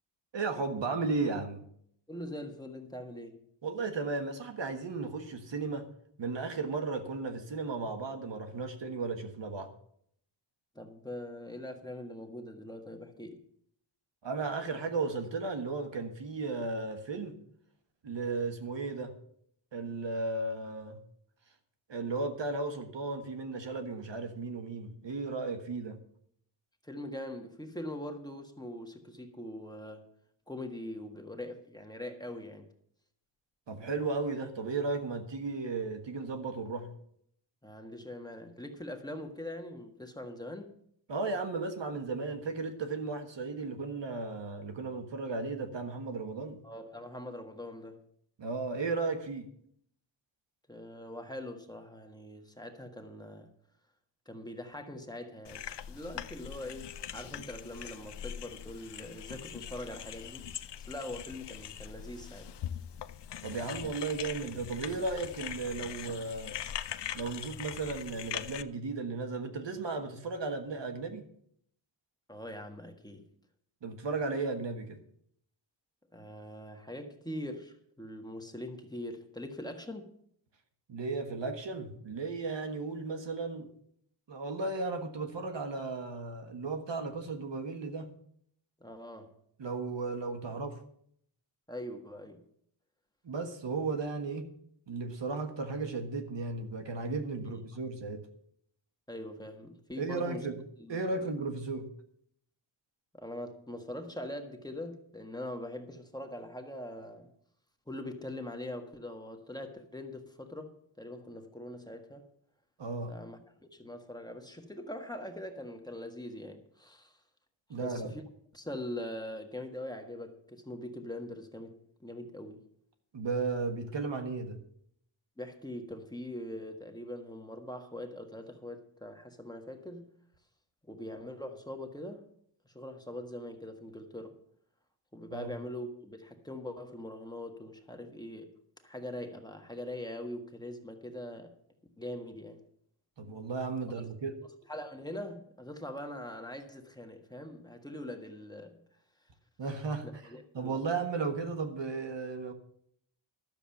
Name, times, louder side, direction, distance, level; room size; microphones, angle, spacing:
voice 1, 0.3-1.6 3.6-5.9 6.2-9.7 14.2-17.4 18.0-19.1 19.7-21.0 21.9-26.0 33.7-36.9 41.1-46.6 48.4-49.5 63.4-66.6 67.1-71.3 73.8-75.0 80.9-83.7 84.3-88.1 89.6-90.8 93.2-94.5 94.9-98.3 100.0-100.6 100.9-101.9 112.8-113.1 117.7-118.1 123.1-124.6 135.3-135.5 143.2-144.4 149.6-150.1 150.5-152.5, right 3 dB, 70° right, 1.6 m, -35 dB
voice 2, 2.1-3.5 10.7-13.4 26.8-30.1 30.5-32.7 37.6-40.7 46.6-48.1 50.7-53.5 54.2-60.5 60.9-62.5 72.3-73.3 76.1-80.1 88.8-89.3 90.5-90.6 91.7-92.5 99.1-100.5 100.8-101.3 103.1-107.3 107.9-112.3 113.1-113.4 113.7-117.2 117.7-118.2 118.5-122.7 125.4-130.1 130.8-132.3 132.6-134.4 135.1-138.5 138.8-141.6 142.0-142.6 143.9-144.0 144.7-148.8 150.0-150.9, left 1 dB, 10° left, 1.5 m, -42 dB
sound 1, 55.4-68.6, left 10 dB, 65° left, 0.6 m, -42 dB
12.5 x 7.2 x 7.2 m
wide cardioid pair, 100°, 45 cm